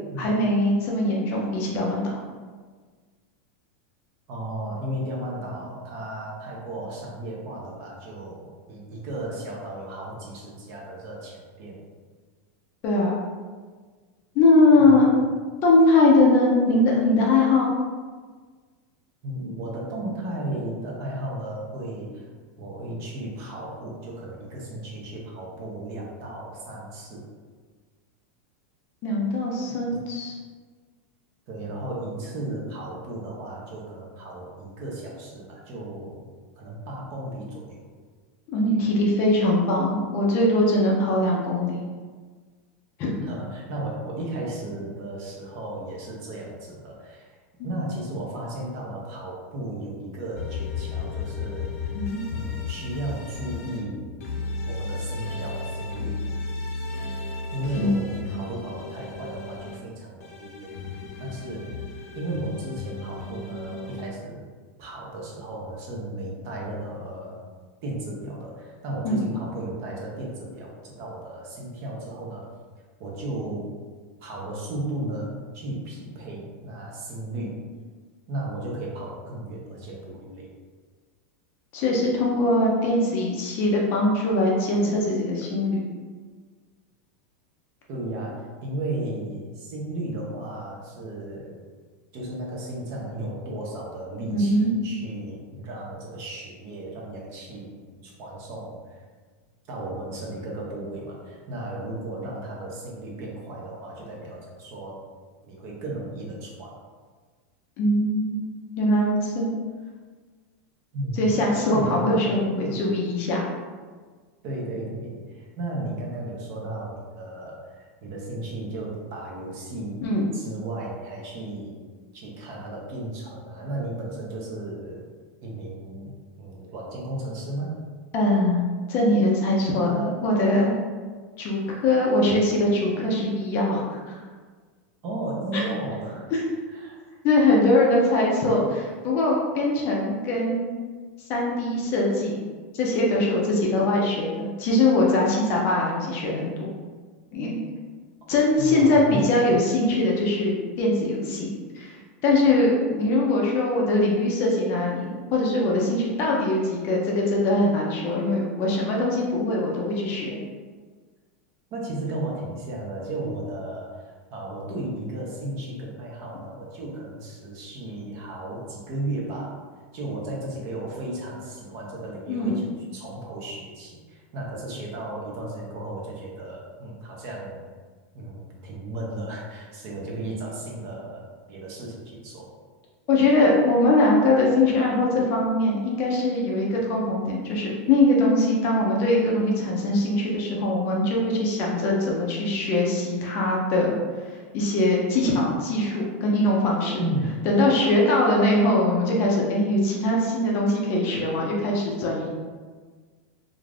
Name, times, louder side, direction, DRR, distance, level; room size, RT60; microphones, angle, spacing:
voice 1, 0.2-2.2 12.8-13.2 14.3-15.1 15.6-17.7 29.0-30.4 38.5-41.8 43.0-43.1 47.6-47.7 51.9-52.2 57.8-57.9 69.0-69.2 81.7-85.9 94.3-94.7 107.8-109.5 111.2-113.5 120.0-120.2 128.1-130.7 131.4-134.2 135.5-135.6 136.3-136.5 137.2-140.7 141.3-142.4 142.7-146.7 147.3-147.6 148.3-160.4 172.3-172.6 183.1-194.0 194.5-197.0 197.4-202.3, left 2 dB, 30° left, -2 dB, 0.4 m, -22 dB
voice 2, 4.3-11.8 14.8-15.0 19.2-22.3 22.6-27.3 29.9-30.0 31.5-36.2 36.6-37.8 43.3-47.4 47.6-51.9 52.3-54.2 54.6-56.2 57.5-61.9 62.2-64.4 64.8-67.4 67.8-72.5 73.0-73.8 74.2-77.6 78.3-80.5 87.9-91.6 92.1-97.8 98.0-99.0 99.7-105.0 105.4-106.8 110.9-111.3 111.6-112.4 112.6-112.9 114.4-120.0 120.3-121.8 122.1-125.1 125.4-126.1 126.4-127.8 135.0-136.3 136.7-137.1 148.6-149.3 161.7-169.6 169.9-172.7 172.9-177.6 178.1-182.5 197.0-197.4, right 1 dB, 35° right, -2 dB, 0.6 m, -34 dB
sound 1, 50.4-53.8 54.2-59.8 60.2-64.1, left 3 dB, 80° left, 0.6 m, -34 dB
2.5 x 2.3 x 3.3 m, 1.5 s
supercardioid pair, 170°, 8 cm